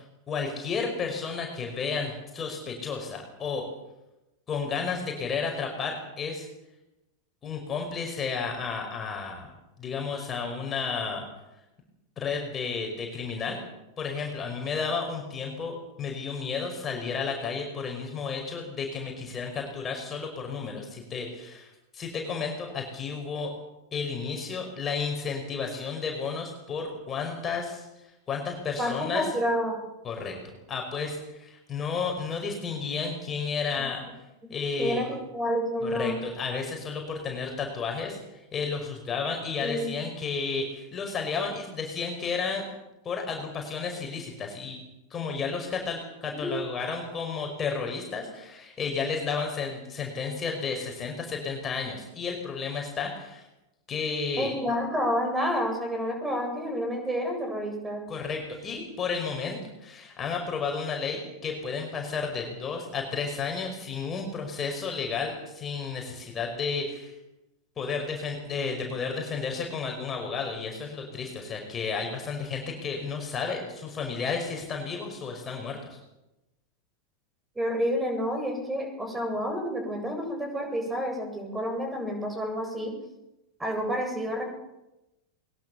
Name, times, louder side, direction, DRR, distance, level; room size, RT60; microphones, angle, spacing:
voice 1, 0.0-3.7 4.5-6.5 7.4-9.5 9.8-11.2 12.2-13.6 14.0-23.5 23.9-27.9 28.3-29.3 30.0-30.3 30.7-34.0 34.5-35.1 35.8-42.6 43.0-44.8 45.1-53.4 53.9-54.5 58.1-67.2 67.8-76.0, left 5 dB, 25° left, 2 dB, 5.5 m, -32 dB
voice 2, 28.8-29.8 34.8-36.2 39.6-40.0 46.3-46.5 54.4-58.0 77.5-82.9 83.6-84.4, equal, 10° right, 4 dB, 7.9 m, -29 dB
22.0 x 21.5 x 7.2 m, 0.94 s
figure-of-eight pair, 90°, 0 cm